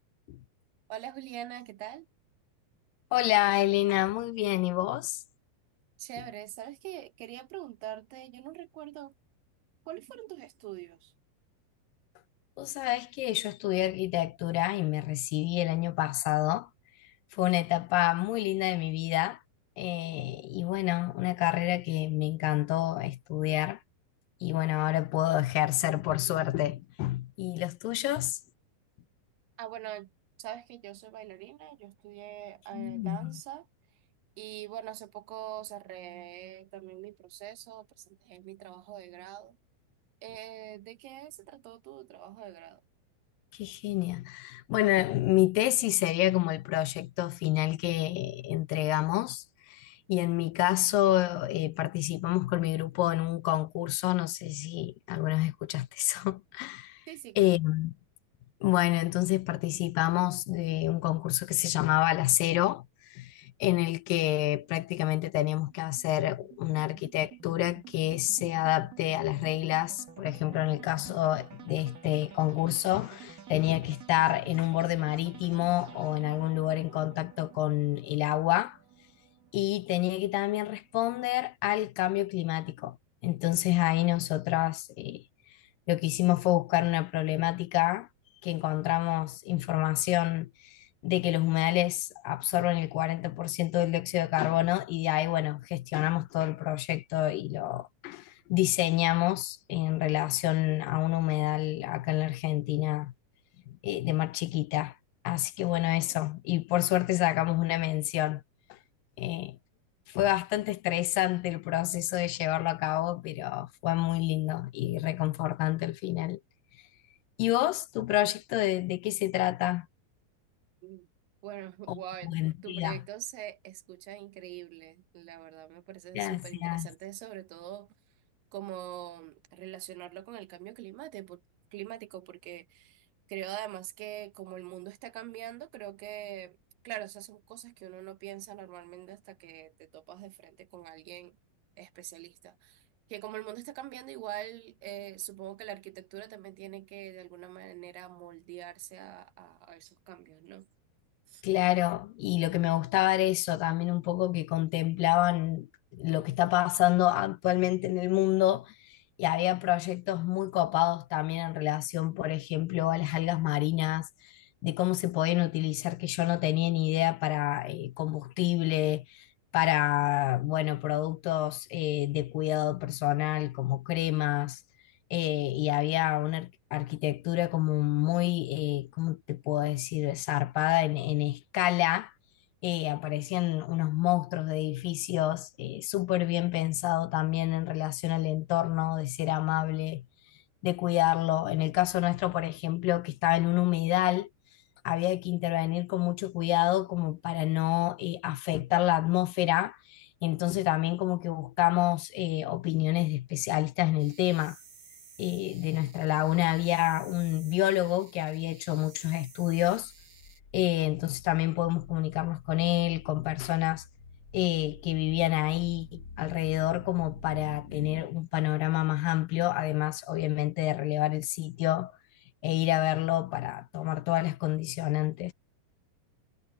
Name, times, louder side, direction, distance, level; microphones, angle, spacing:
voice 1, 0.9-2.1 6.0-9.1 9.9-11.1 29.6-30.1 30.4-33.7 34.4-39.6 40.2-42.8 57.1-57.5 120.8-121.1 121.4-127.9 128.5-131.4 131.7-136.6 136.8-141.4 141.8-142.8 143.1-150.7 151.3-151.4, right 14 dB, 80° right, 2.5 m, -43 dB
voice 2, 3.1-5.2 12.6-16.7 17.3-19.4 19.8-23.8 24.4-28.4 32.7-33.4 43.6-57.0 57.4-57.9 58.6-78.8 79.5-83.0 83.2-85.2 85.9-88.1 88.4-103.1 103.8-104.9 105.2-108.4 108.7-108.8 109.2-109.6 110.1-116.4 117.4-119.9 121.9-123.0 126.1-126.9 151.4-155.7 155.9-158.7 159.2-169.3 169.5-174.6 175.1-182.1 182.6-190.1 190.6-194.3 194.9-204.6 205.2-209.9 210.5-213.8 214.3-221.9 222.4-225.3, left 17 dB, 85° left, 2.4 m, -28 dB
sound 1, 64.4-80.8, right 9 dB, 60° right, 0.9 m, -50 dB
sound 2, 204.0-210.4, right 6 dB, 45° right, 1.8 m, -54 dB
sound 3, 209.7-218.0, left 3 dB, 45° left, 1.5 m, -48 dB
omnidirectional pair, 4.0 m